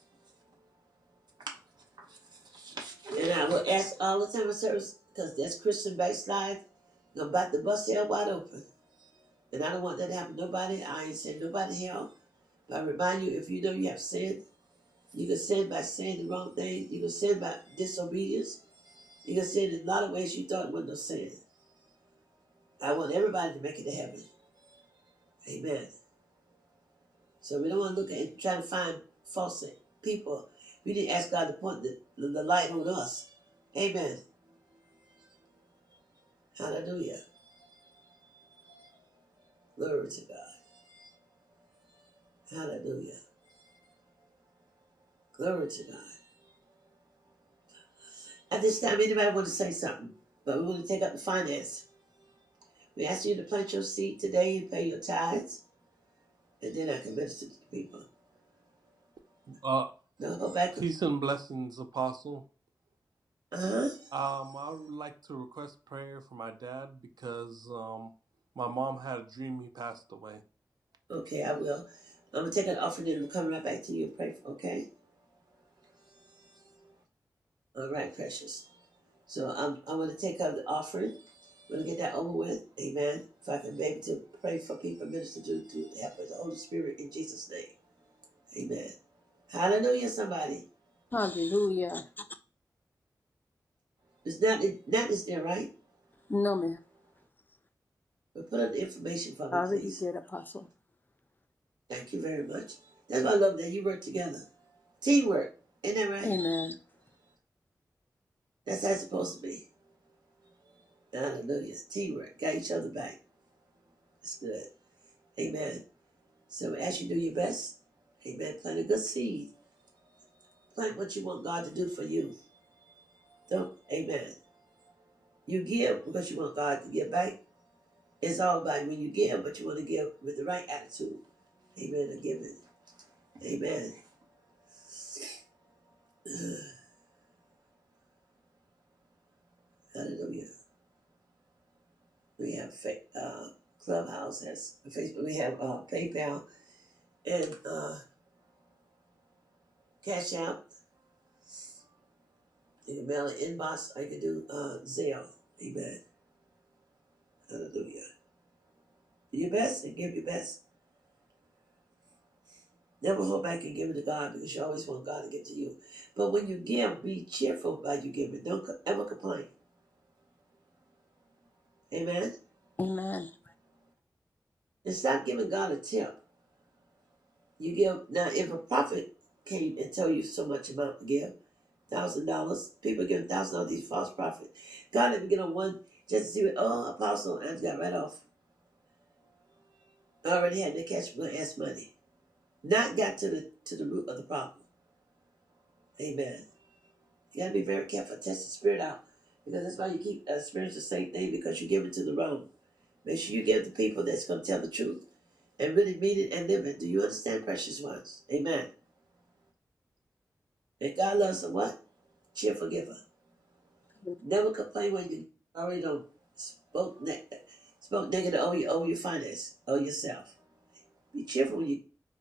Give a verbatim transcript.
And I will ask all the time of service, because that's Christian backslide, about to bust hell wide open. And I don't want that to happen to nobody. I ain't send nobody hell. But I remind you, if you know you have sinned, you can sin by saying the wrong thing. You can sin by disobedience. You can sin in a lot of ways you thought it wasn't no sin. I want everybody to make it to heaven. Amen. So we don't want to look at trying to find false people. We need to ask God to point the, the, the light on us. Amen. Hallelujah. Glory to God. Hallelujah. Glory to God. At this time, anybody want to say something? But we want to take up the finance. We ask you to plant your seed today and pay your tithes. And then I can minister to the people. Uh, no, go back. Peace and blessings, Apostle. Uh-huh. Um, I would like to request prayer for my dad because um, my mom had a dream he passed away. Okay, I will. I'm going to take an offering and I'm coming right back to you and pray for, okay? All right, precious. So I'm, I'm going to take out the offering. I'm going to get that over with. Amen. If I can be able to pray for people, minister to, to help with the Holy Spirit in Jesus' name. Amen. Hallelujah, somebody. Hallelujah. It's not, not is there, right? No, ma'am. But put on the information for me, I already did, Apostle. Thank you very much. That's why I love that you work together. Teamwork. Isn't that right? Amen. That's how it's supposed to be. Hallelujah. Teamwork. Got each other back. That's good. Amen. So as you do your best, amen, plant a good seed. Plant what you want God to do for you. Don't, amen. You give because you want God to give back. It's all about when you give, but you want to give with the right attitude. Amen. To give it. Amen. Hallelujah. We have uh, Clubhouse, has Facebook. We have uh, PayPal and uh, Cash Out. You can mail an inbox. I can do uh, Zelle. Amen. Hallelujah. Do your best and give your best. Never hold back and give it to God because you always want God to give to you. But when you give, be cheerful about you giving. Don't ever complain. Amen? Amen. And stop giving God a tip. You give, now if a prophet came and told you so much amount to give, thousand dollars, people give a thousand dollars to these false prophets. God let me get on one just to see what, oh, Apostle, and I got right off. I already had the cash for ask money. Not got to the to the root of the problem. Amen. You got to be very careful. Test the spirit out. Because that's why you keep experiencing the same thing, because you give it to the wrong. Make sure you give it to people that's going to tell the truth and really mean it and live it. Do you understand, precious ones? Amen. And God loves a what? Cheerful giver. Never complain when you already don't spoke, ne spoke negative over, your, over your finance or yourself. Be cheerful when you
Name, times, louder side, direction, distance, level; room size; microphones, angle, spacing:
voice 1, 2.8-4.9 5.2-6.6 7.2-8.4 9.5-12.1 12.7-14.3 15.1-18.5 19.2-21.3 22.8-24.2 25.5-25.9 27.4-29.0 29.3-29.7 30.0-30.4 30.9-33.2 33.7-34.1 36.6-37.2 39.8-40.4 42.5-43.1 45.4-46.0 48.5-50.1 50.5-51.8 53.0-55.4 56.6-57.5 57.7-57.8 60.2-60.7 63.5-63.9 71.1-71.8 72.3-74.8 77.8-78.6 79.3-81.1 81.7-83.2 83.5-84.2 84.4-87.6 88.6-88.9 89.5-90.6 94.3-95.6 98.5-99.9 101.9-102.6 103.1-104.4 105.0-105.5 105.8-106.3 108.7-109.6 111.1-113.1 114.3-114.7 115.4-115.8 116.5-117.7 118.2-119.4 120.8-122.3 123.5-124.3 125.5-127.3 128.2-131.2 131.8-132.5 133.4-133.9 134.9-135.4 136.3-136.7 139.9-140.4 142.4-143.5 143.9-146.4 147.2-148.0 150.1-150.5 152.9-155.2 155.6-155.9 157.5-158.0 159.3-160.5 163.0-165.7 166.2-168.6 168.9-169.4 171.9-172.3 174.9-176.1 177.6-179.0 179.5-181.3 181.9-184.3 184.7-185.7 186.1-188.1 190.2-191.8 192.6-194.5 196.0-196.4 197.3-198.9 199.5-202.4 203.1-204.9 205.6-208.6 210.8-211.7 212.4-212.8 214.2-215.2 215.5-216.0 216.4-216.5 216.7-217.2 217.9-220.2 221.1-221.8, right 2 dB, 90° right, 0.7 m, -32 dB
voice 2, 59.5-59.8 60.8-62.4 64.1-68.1 68.6-70.4, right 4 dB, 70° right, 0.4 m, -36 dB
voice 3, 91.1-92.3 96.3-96.8 99.5-100.7 106.2-106.8 172.8-173.3 214.0-214.2, left 2 dB, 25° left, 0.3 m, -31 dB
2.4 x 2.0 x 3.9 m
cardioid pair, 50°, 7 cm